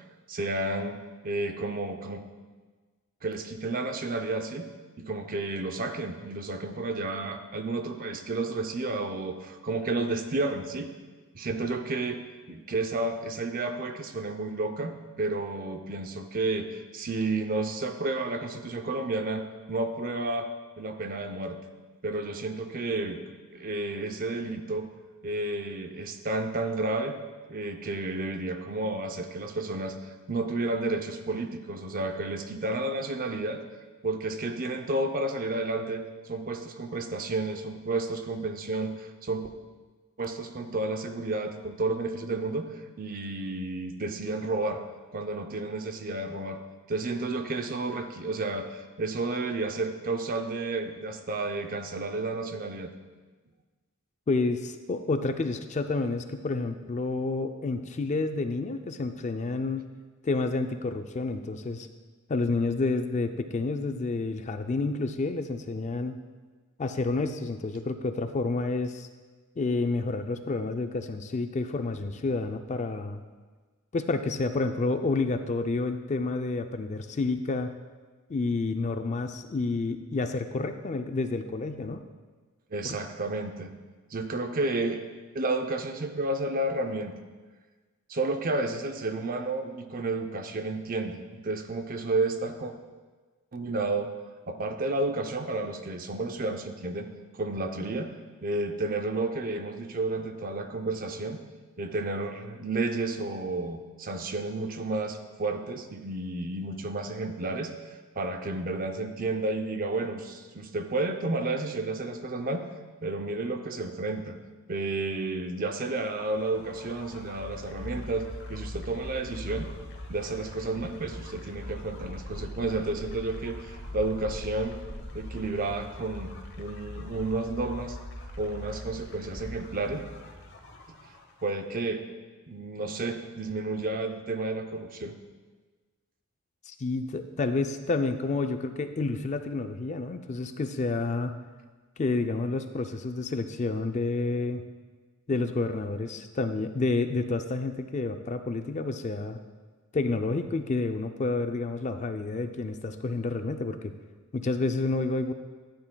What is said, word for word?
sean eh, como, como que les quiten la nacionalidad, ¿sí? Y como que los saquen, y los saquen por allá a algún otro país que los reciba o como que los destierren, ¿sí? Y siento yo que, que esa, esa idea puede que suene muy loca, pero pienso que si no se aprueba la Constitución colombiana, no aprueba la pena de muerte. Pero yo siento que eh, ese delito eh, es tan, tan grave eh, que debería como hacer que las personas no tuvieran derechos políticos, o sea, que les quitaran la nacionalidad, porque es que tienen todo para salir adelante, son puestos con prestaciones, son puestos con pensión, son puestos con toda la seguridad, con todos los beneficios del mundo y deciden robar cuando no tienen necesidad de robar. Entonces siento yo que eso, requi- o sea, eso debería ser causal de, de hasta de cancelarle la nacionalidad. Pues o- otra que yo he escuchado también es que, por ejemplo, en Chile desde niños que se enseñan temas de anticorrupción, entonces a los niños desde pequeños, desde el jardín inclusive, les enseñan a ser honestos. Entonces yo creo que otra forma es eh, mejorar los programas de educación cívica y formación ciudadana para, pues para que sea, por ejemplo, obligatorio el tema de aprender cívica y normas y, y hacer correcto en el- desde el colegio, ¿no? Exactamente. Yo creo que la educación siempre va a ser la herramienta. Solo que a veces el ser humano ni con educación entiende. Entonces, como que eso debe estar combinado, aparte de la educación, para los que son buenos ciudadanos y entienden con la teoría, eh, tener lo que hemos dicho durante toda la conversación, eh, tener leyes o sanciones mucho más fuertes y, y mucho más ejemplares para que en verdad se entienda y diga, bueno, us- usted puede tomar la decisión de hacer las cosas mal, pero mire lo que se enfrenta. Eh, ya se le ha dado la educación, se le ha dado las herramientas, y si usted toma la decisión, de hacer las cosas mal, pues usted tiene que afrontar las consecuencias. Entonces siento yo que la educación equilibrada con un- unas normas o unas consecuencias ejemplares puede que, no sé, disminuya el tema de la corrupción. Sí, t- tal vez también como yo creo que el uso de la tecnología, ¿no? Entonces que sea que digamos los procesos de selección de, de los gobernadores también, de, de toda esta gente que va para política, pues sea tecnológico y que uno pueda ver, digamos, la hoja de vida de quien está escogiendo realmente, porque muchas veces uno digo,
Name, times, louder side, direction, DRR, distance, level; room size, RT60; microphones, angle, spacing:
voice 1, 0.3-1.0 1.2-2.2 3.2-4.7 5.0-10.9 11.3-12.2 12.5-20.5 20.8-21.6 22.0-23.2 23.5-24.9 25.2-27.2 27.5-33.6 34.0-39.5 40.2-44.8 45.1-46.6 46.9-52.9 82.7-83.7 84.1-85.0 85.3-87.2 88.1-92.7 93.5-94.1 94.5-97.1 97.3-98.2 98.4-101.4 101.8-107.7 108.1-112.7 113.0-114.4 114.7-119.7 120.1-124.8 125.1-128.0 128.4-130.0 131.4-132.0 132.5-135.2, right 2 dB, 40° right, 7 dB, 0.6 m, -31 dB
voice 2, 54.3-59.8 60.2-61.9 62.3-66.2 66.8-69.1 69.6-73.2 73.9-77.7 78.3-82.0 82.8-82.9 136.7-141.3 142.0-144.6 145.3-149.4 149.9-153.9 154.3-155.3, left 3 dB, 30° left, 8 dB, 0.4 m, -29 dB
sound 1, 115.9-131.6, left 1 dB, 50° left, 1.0 m, -42 dB
12.0 x 9.6 x 2.2 m, 1.3 s
head